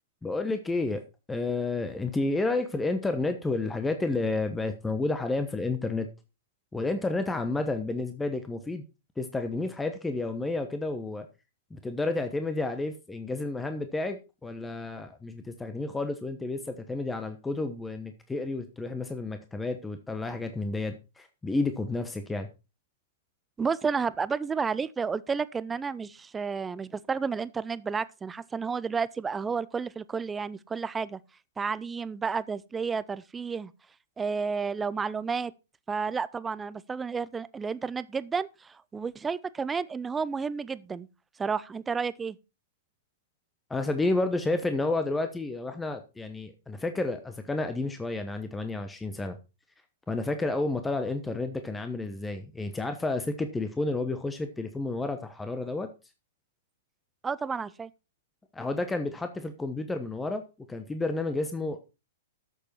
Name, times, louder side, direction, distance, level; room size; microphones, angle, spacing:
voice 1, 0.2-1.0 1.3-6.1 6.7-8.8 9.2-11.3 11.7-22.5 43.7-49.4 50.1-55.9 58.5-60.4 60.7-61.8, left 2 dB, 10° left, 1.1 m, -31 dB
voice 2, 23.6-31.2 31.6-33.7 34.2-35.5 35.9-41.1 41.4-42.4 57.2-57.9, right 5 dB, 15° right, 0.5 m, -31 dB
13.5 x 6.9 x 4.4 m
figure-of-eight pair, 110°, 0 cm